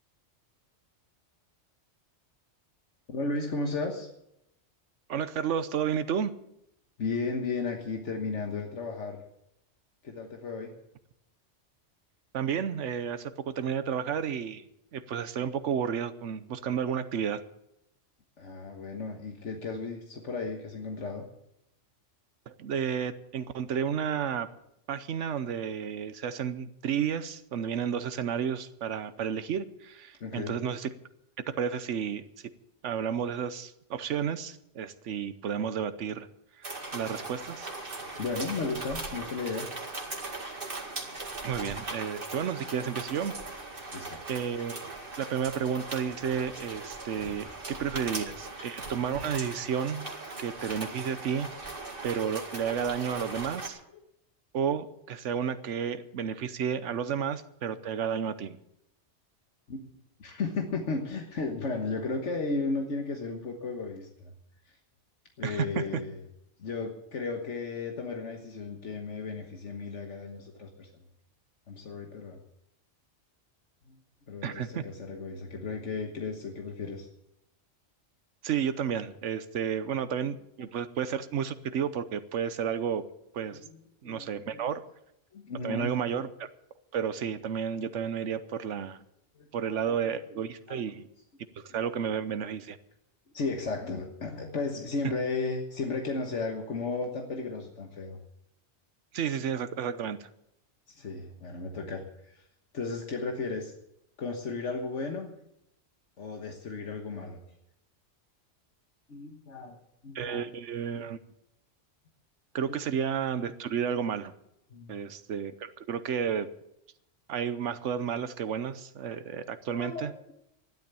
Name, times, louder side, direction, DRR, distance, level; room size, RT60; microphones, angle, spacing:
voice 1, 3.1-4.1 7.0-9.2 10.0-10.7 18.4-21.3 30.2-30.6 38.2-39.7 43.9-44.2 53.1-53.3 59.7-59.8 60.2-64.3 65.4-66.2 66.6-70.9 71.7-72.4 73.9-74.0 74.3-77.1 83.5-83.8 84.0-84.6 85.3-85.9 89.4-90.2 90.7-90.8 91.6-91.8 93.3-98.2 101.0-102.4 102.7-103.7 104.2-105.3 106.2-107.4 109.1-109.7 110.0-110.4 112.7-112.8 114.7-114.9 119.7-120.3, left 3 dB, 75° left, 3 dB, 1.7 m, -34 dB
voice 2, 5.1-6.3 12.3-14.6 14.9-17.4 22.5-24.5 24.9-30.9 31.6-32.2 32.8-36.3 36.6-36.7 36.9-37.7 41.4-43.3 44.3-44.8 45.2-50.1 50.4-51.5 52.0-53.8 54.5-58.6 65.4-65.8 74.4-74.8 78.4-83.0 83.3-83.6 84.0-84.8 85.6-86.5 86.9-89.0 89.5-91.0 91.6-92.8 99.1-100.3 110.1-111.2 112.5-114.3 114.9-116.5 117.3-120.1, right 8 dB, 80° right, 12 dB, 1.1 m, -32 dB
sound 1, 36.6-53.7, right 2 dB, 50° right, 2.4 m, -39 dB
13.5 x 11.5 x 6.9 m, 0.80 s
omnidirectional pair, 1.2 m